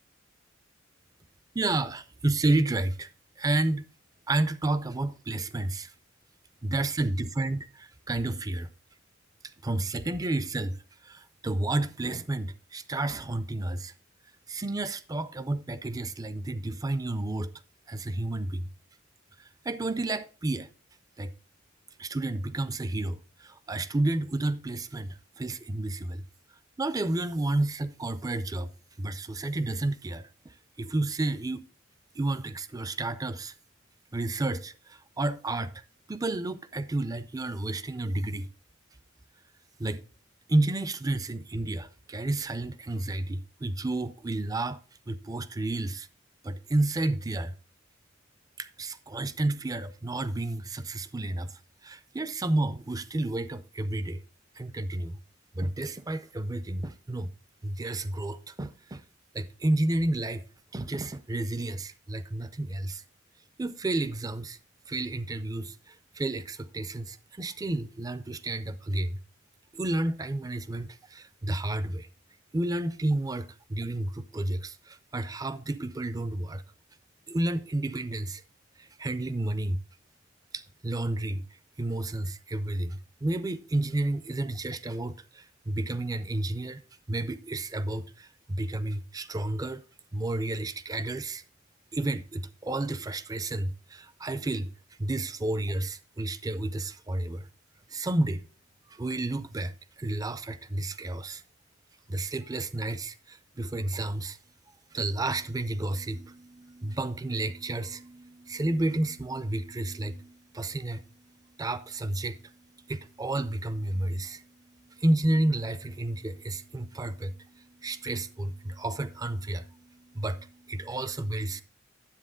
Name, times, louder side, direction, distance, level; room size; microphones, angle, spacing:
voice 1, 1.5-3.1 3.4-3.8 4.3-5.9 6.6-8.7 9.6-13.9 14.5-17.5 17.9-18.7 19.4-20.7 21.2-21.3 22.0-26.2 26.8-28.7 29.0-31.6 32.1-33.5 34.1-35.8 36.1-38.5 39.8-40.0 40.5-44.8 45.1-46.1 46.4-47.5 48.6-54.2 54.5-55.2 55.5-57.3 57.6-59.0 59.3-60.4 60.7-63.0 63.6-64.6 64.9-69.2 69.7-72.1 72.5-76.6 77.3-78.4 78.8-79.8 80.5-81.5 81.8-86.8 87.1-89.8 90.1-91.4 91.9-94.7 95.0-97.5 97.9-98.4 98.9-101.4 102.1-104.4 104.9-121.6, right 2 dB, 20° right, 0.4 m, -31 dB
9.9 x 7.9 x 3.7 m
head